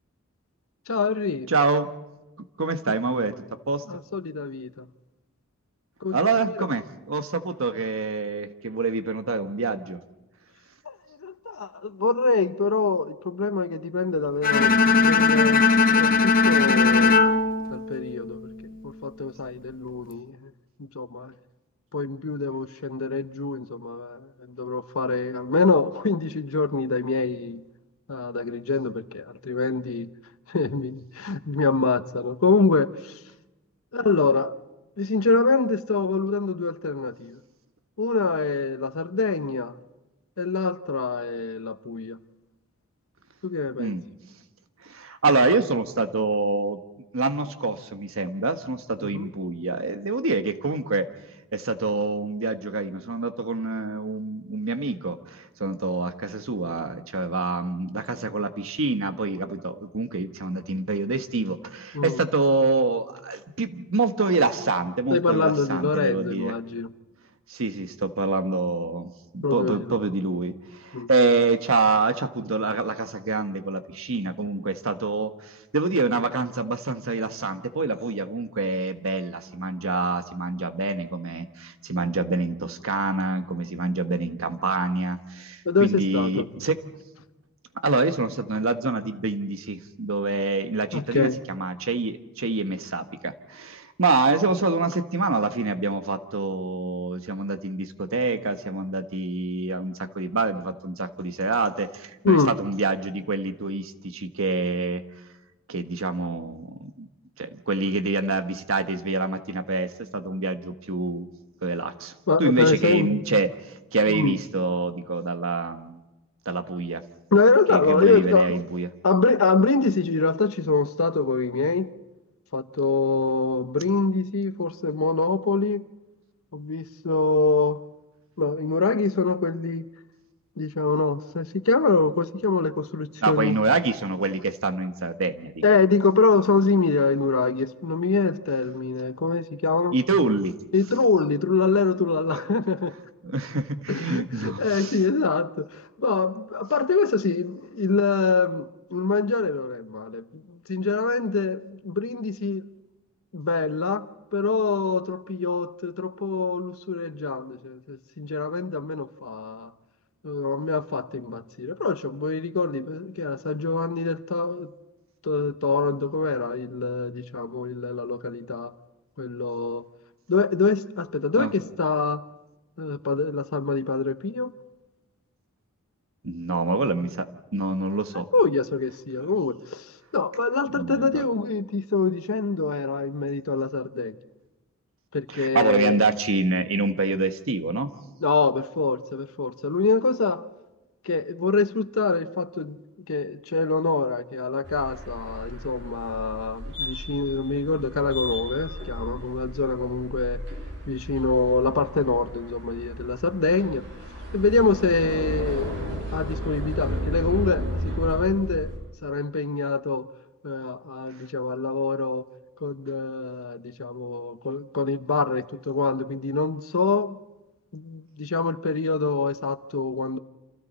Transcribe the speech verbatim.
Ciao Enrico, Ciao, c- come stai, Maure? Tutto a la posto? solita vita. Come si Allora, com'è? chiama? Ho saputo che, che volevi prenotare un viaggio. Eh, In realtà vorrei, però il problema è che dipende dalle, dipende soprattutto dal periodo, perché col fatto, sai, dell'Uni, eh, insomma, poi in più devo scendere giù, insomma, eh, dovrò fare almeno quindici giorni dai miei ad Agrigento perché altrimenti mi, mi ammazzano. Comunque, allora, sinceramente stavo valutando due alternative. Una è la Sardegna e l'altra è la Puglia. Tu che ne pensi? Mm. Allora, io sono stato l'anno scorso, mi sembra, sono stato in Mhm. Puglia e devo dire che comunque è stato un viaggio carino. Sono andato con eh, un, un mio amico, sono andato a casa sua, c'aveva mm, la casa con la piscina, poi capito, comunque siamo andati in periodo estivo. È Mm. stato eh, pi- molto rilassante, Stai molto parlando di rilassante, devo Lorenzo, dire. immagino, Sì, sì, sto parlando pro- proprio di pro- proprio di Lorenzo. lui. Mm. E c'ha, c'ha appunto la, la casa grande con la piscina, comunque è stato, devo dire, una vacanza abbastanza rilassante. Poi la Puglia comunque è bella, si mangia, si mangia bene come si mangia bene in Toscana, come si mangia bene in Campania. E dove sei stato? Quindi, se... Allora, io sono stato nella zona di Brindisi, dove la Ok. cittadina si chiama Cei, Ceie Messapica. Ma siamo stati una settimana, alla fine abbiamo fatto, siamo andati in discoteca, siamo andati a un sacco di bar, abbiamo fatto un sacco di serate. Non è stato un Mm. viaggio di quelli turistici che, che diciamo, cioè, quelli che devi andare a visitare e ti svegli la mattina presto, è stato un viaggio più relax. Tu Ma per invece che, esempio... cioè, che avevi Mm. visto, dico, dalla, dalla Puglia, No, in realtà che, che no, io volevi vedere in no, Puglia? a, Bri- a Brindisi in realtà ci sono stato con i miei, ho fatto Brindisi, forse Monopoli, ho visto... No, i nuraghi sono quelli, diciamo, no, se si chiamano, come si chiamano le No, poi i costruzioni? nuraghi sono quelli che stanno in Sardegna, Eh, dico. dico, però sono simili ai nuraghi, es- non mi viene il termine, come si I chiamano? trulli. I trulli, trullallero, trullallà. No. Eh sì, esatto. No, a parte questo sì, il, il mangiare non è male. Sinceramente, Brindisi bella, però troppi yacht, troppo lussureggiante. Cioè, se- sinceramente a me non fa, non mi ha fatto impazzire. Però c'ho buoni ricordi perché era San Giovanni del To- To- Toronto, com'era il, diciamo, il- la località, quello... Dove, dove- aspetta, dov'è che No. sta eh, Padre- la salma di Padre Pio? No, ma quello mi sa... No, non lo A so. Puglia so che sia, comunque. No, ma l'altra Non mi alternativa ricordo. che ti stavo dicendo era in merito alla Sardegna, Ma volevi perché andarci in, in un periodo estivo, no? no, per forza, per forza. L'unica cosa che vorrei sfruttare è il fatto che c'è l'Onora che ha la casa, insomma, vicino, non mi ricordo, Calagonove si chiama, una zona comunque vicino la parte nord, insomma, di- della Sardegna. E vediamo se ha disponibilità, perché lei comunque sicuramente sarà impegnato eh, a- diciamo, al lavoro con, eh, diciamo, col- con il bar e tutto quanto, quindi non so, diciamo, il periodo esatto quando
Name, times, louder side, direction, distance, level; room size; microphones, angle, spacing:
voice 1, 0.9-1.5 3.9-4.9 6.0-6.2 6.4-6.7 10.9-15.6 15.9-17.2 17.7-18.4 18.8-20.5 20.8-21.3 21.9-27.6 28.1-30.1 30.5-33.2 33.9-34.5 35.0-37.4 38.0-39.8 40.4-42.2 43.4-44.0 49.0-49.3 61.9-62.2 65.1-66.9 69.4-70.0 70.9-71.1 85.6-86.5 90.9-91.4 102.2-102.6 112.3-113.4 114.1-114.4 117.3-118.6 119.0-121.9 122.5-125.8 126.5-127.8 128.4-129.9 130.6-133.6 135.6-140.0 140.7-142.9 143.9-152.7 153.3-159.7 160.2-164.7 165.2-168.7 169.2-169.9 170.3-172.2 172.8-174.5 178.3-184.2 185.1-186.0 188.2-190.5 191.0-192.8 193.1-200.4 200.9-203.9 204.3-208.7 209.0-210.1 210.4-212.3 212.6-217.2 217.7-220.2, left 4 dB, 85° left, 0.8 m, -24 dB
voice 2, 1.5-1.9 2.6-3.3 3.7-3.8 6.1-10.0 43.8-44.0 44.8-46.8 47.1-51.1 51.5-66.5 67.5-86.8 87.8-105.0 105.7-107.1 107.4-111.3 111.6-112.1 112.4-113.5 113.9-116.0 116.4-117.0 117.7-118.9 133.2-135.6 139.9-140.5 142.3-142.4 143.2-145.0 171.3-171.5 176.2-177.3 177.5-178.2 179.2-179.3 180.7-181.2 185.3-187.9, right 3 dB, 75° right, 1.3 m, -26 dB
Bowed string instrument, 14.4-18.6, left 4 dB, 45° left, 1.0 m, -19 dB
sound 1, 194.6-208.8, equal, 55° right, 6.8 m, -33 dB
29.0 x 27.5 x 4.2 m
head